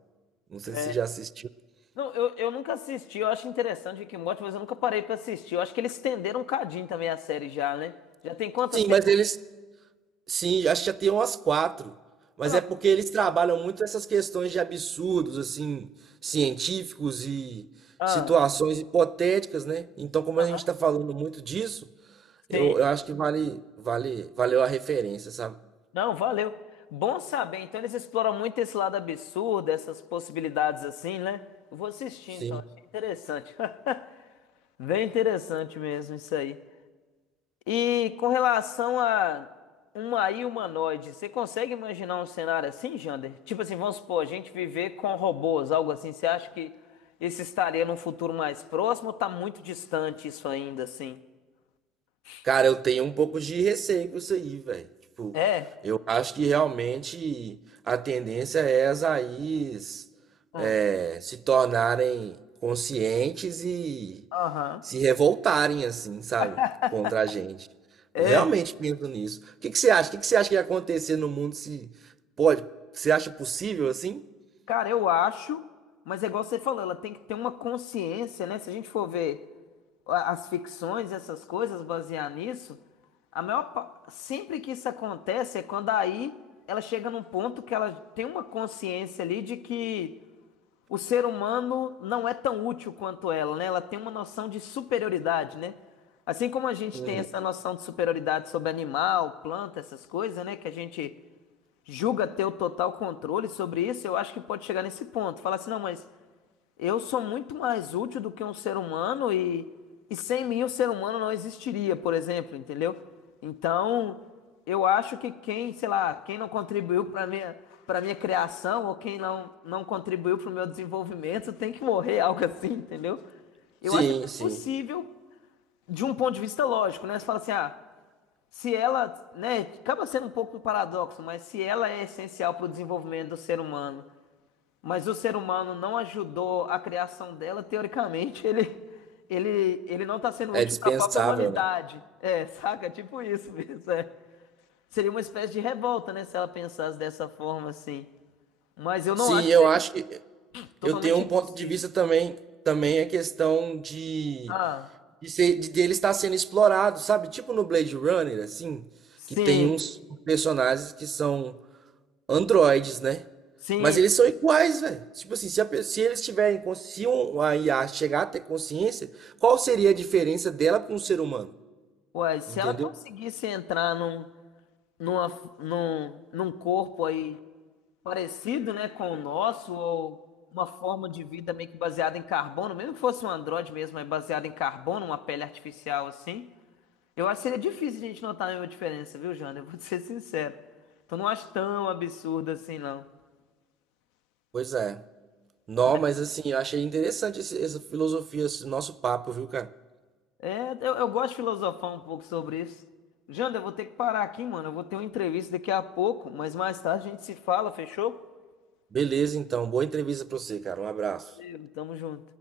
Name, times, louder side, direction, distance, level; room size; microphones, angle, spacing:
voice 1, 0.5-1.5 8.7-9.4 10.3-11.9 12.4-15.9 16.2-17.7 18.1-21.9 22.5-25.5 32.4-32.6 52.4-54.9 55.2-55.4 55.8-57.6 57.9-60.0 60.6-64.2 64.9-66.6 66.9-67.6 68.2-71.9 72.4-72.6 73.0-74.2 96.9-97.3 123.9-124.6 140.5-141.6 149.2-150.2 150.8-152.4 152.7-154.6 155.2-158.8 159.3-159.9 160.3-161.6 162.3-163.2 163.8-171.5 172.6-172.9 194.5-195.0 195.7-199.7 208.9-211.2, right 7 dB, 40° right, 0.4 m, -26 dB
voice 2, 2.0-7.9 8.2-8.8 12.4-12.6 13.2-13.3 18.0-18.3 20.4-20.6 22.5-22.7 25.9-26.6 26.9-31.4 31.7-32.6 32.9-34.1 34.8-36.6 37.7-39.5 39.9-46.7 47.2-51.2 52.3-52.4 55.3-55.7 60.5-60.7 64.3-64.8 66.4-67.1 68.1-68.5 74.7-75.6 76.1-79.4 80.1-82.8 83.3-86.3 86.7-90.1 90.9-95.7 96.3-101.1 101.9-106.0 106.8-109.7 110.1-113.0 113.4-114.2 114.7-117.6 117.9-123.2 123.8-124.1 124.4-125.1 125.9-127.8 128.6-134.0 134.8-138.8 139.3-144.1 144.9-148.1 148.8-149.5 150.5-151.3 151.6-151.7 154.5-154.9 159.3-159.7 163.6-164.0 172.1-174.3 175.0-177.4 178.1-180.2 180.5-186.5 187.2-190.6 191.1-193.0 200.4-202.8 203.3-208.2 211.4-212.2, left 10 dB, 75° left, 0.4 m, -29 dB
19.5 x 7.3 x 7.8 m
hypercardioid pair, 65°, 0 cm